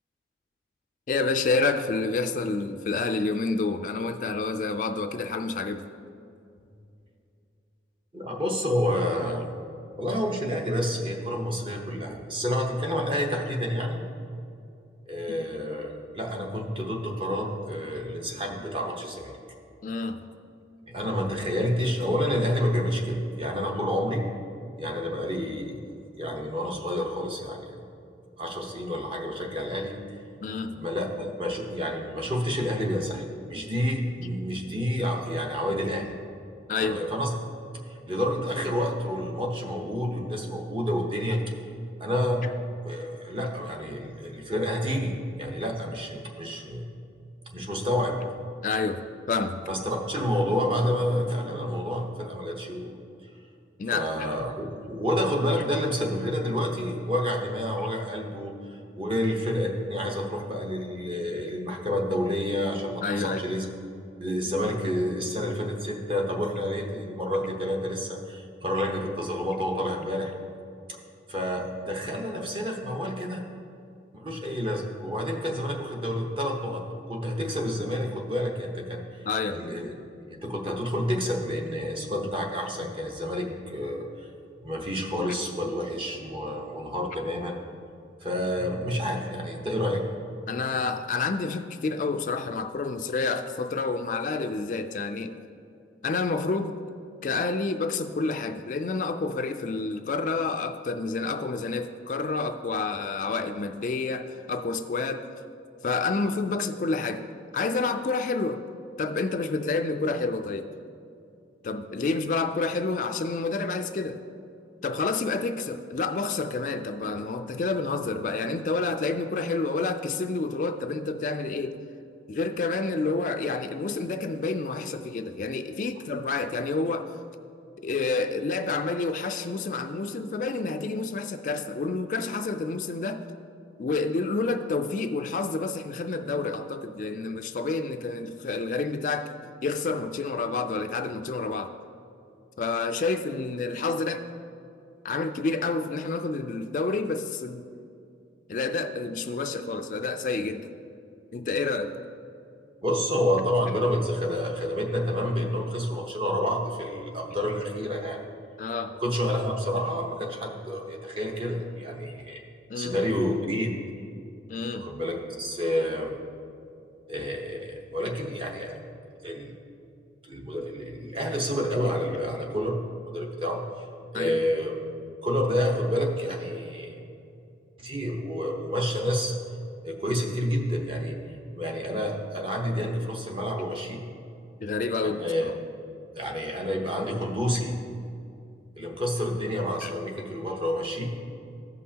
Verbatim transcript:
ايه يا باشا، ايه رايك في اللي بيحصل في الاهلي اليومين دول؟ انا وانت اهلاوي زي بعض واكيد الحال مش عاجبنا. لا، بص هو والله هو مش الاهلي بس، هي الكره المصريه كلها، بس لو هتتكلم عن الاهلي تحديدا يعني آه لا انا كنت ضد قرار آه الانسحاب بتاع ماتش الزمالك. امم. انا ما تخيلتش اولا الاهلي ما بيعملش كده، يعني انا طول عمري، يعني انا بقالي يعني من وانا صغير خالص، يعني عشر سنين ولا حاجه بشجع الاهلي. امم. ما لا ما ما شو يعني ما شفتش الاهلي بينسحب، مش دي مش دي ع- يعني عوائد الاهلي. ايوه. فانا لدرجه اخر وقت والماتش موجود والناس موجوده والدنيا، انا آه، لا يعني ال- الفرقه هتيجي، يعني لا مش مش مش مستوعب. ايوه فاهمك. ما استوعبتش الموضوع بعد ما فعلا الموضوع الفرقه ما جاتش و... ف لا. وده خد بالك، ده اللي مسبب لنا دلوقتي وجع دماغ وجع قلب و... والفرقه التانيه عايزه تروح بقى لل... للمحكمه الدوليه عشان ما ايوه اتخصمش ايوه. لسه. الزمالك السنه اللي فاتت سته، طب واحنا ليه المره دي ثلاثه لسه؟ قرار لجنه التظلمات هو طالع امبارح. فدخلنا نفسنا في موال كده ملوش اي لازمه. وبعدين كان الزمالك واخد دوري ثلاث نقط، وكنت هتكسب الزمالك، خد بالك يعني انت كان ايوه. ال... ال... انت كنت هتدخل تكسب لان السكواد بتاعك احسن. كان الزمالك آه، ما فيش خالص، سكواد وحش م- منهار تماما. فمش عارف يعني، انت ايه رايك؟ انا انا عندي مشاكل كتير قوي بصراحه مع الكره المصريه اخر فتره ومع الاهلي بالذات يعني. انا المفروض كاهلي بكسب كل حاجه لان انا اقوى فريق في القاره، اكتر ميزانيه، اقوى ميزانيه في القاره، اقوى عوائد ماديه، اقوى سكواد. فانا المفروض بكسب كل حاجه، عايز العب كره حلوه. طب انت مش بتلعبني كره حلوه، طيب. طب ليه مش بلعب كره حلوه؟ عشان المدرب عايز كده. طب خلاص يبقى تكسب، لا بخسر كمان. طب ما هو انت كده بنهزر بقى يعني، انت ولا هتلعبني كوره حلوه ولا هتكسبني بطولات. طب انت بتعمل ايه؟ غير كمان اللي هو يعني الموسم ده كان باين انه هيحصل فيه كده يعني، في تتبعات يعني. هو آه، اللعب عمال يوحش موسم عن موسم، فباين ان هتيجي موسم هيحصل كارثه، وانه كارثه حصلت الموسم ده. ولولا التوفيق والحظ بس احنا خدنا الدوري اعتقد، لان مش طبيعي ان كان الغريم بتاعك يخسر ماتشين ورا بعض ولا يتعادل ماتشين ورا بعض. فشايف ان الحظ ده عامل كبير قوي في ان احنا ناخد الدوري، بس الاداء مش مبشر خالص، الاداء سيء جدا. انت ايه رايك؟ بص هو طبعا بيراميدز خد- خدمتنا تمام بانهم خسروا ماتشين ورا بعض في الامتار الاخيره يعني. ما اه. كنتش انا بصراحه ما كانش حد يتخيل كده يعني، امم. سيناريو جديد. واخد امم. بالك بس آه، آه، ولكن يعني ال- المد- ال- الاهلي صبر قوي على على كولر المدرب بتاعه. ايوه. آه، كولر ده خد بالك يعني كتير و- ومشى ناس كويسه كتير جدا يعني. يعني انا انا عندي ديانج في نص الملعب وماشيه. غريب قوي. آه، يعني انا يبقى عندي قندوسي اللي مكسر الدنيا مع سيراميكا كليوباترا وماشيه.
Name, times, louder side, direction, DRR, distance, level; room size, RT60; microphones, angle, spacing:
voice 1, 1.1-5.9 15.3-15.4 19.8-20.2 30.4-30.9 36.7-37.0 42.4-42.5 48.6-49.0 49.3-49.6 53.8-54.3 63.0-63.4 79.3-79.6 90.5-95.3 96.0-96.8 97.2-105.3 105.8-107.3 107.5-108.6 109.0-110.7 111.6-114.2 114.8-121.8 122.3-127.1 127.8-133.2 133.8-139.3 139.6-141.7 142.6-144.3 145.0-147.6 148.5-150.7 151.3-151.9 158.6-159.0 162.7-162.9 164.5-164.9 174.1-174.4 184.6-185.5 189.8-189.9, left 3 dB, 45° left, 7 dB, 0.3 m, -29 dB
voice 2, 8.1-9.5 10.0-14.0 15.1-19.3 20.9-24.2 24.8-25.8 26.2-27.8 28.4-30.0 30.8-36.1 36.8-37.3 38.1-41.4 42.0-42.4 42.8-46.8 47.5-48.2 49.7-53.0 53.9-63.7 64.2-70.3 71.3-73.4 74.1-79.0 79.5-79.9 80.3-84.3 84.6-87.6 88.2-90.0 152.8-158.2 159.0-162.4 162.7-163.8 164.7-166.1 167.1-168.8 169.2-169.5 170.2-172.8 173.1-173.9 174.1-174.8 175.2-177.0 177.8-179.3 179.8-181.2 181.5-184.0 185.0-185.5 186.2-187.8 188.8-191.1, equal, 30° right, 1 dB, 0.9 m, -29 dB
14.5 x 5.4 x 2.8 m, 2.5 s
head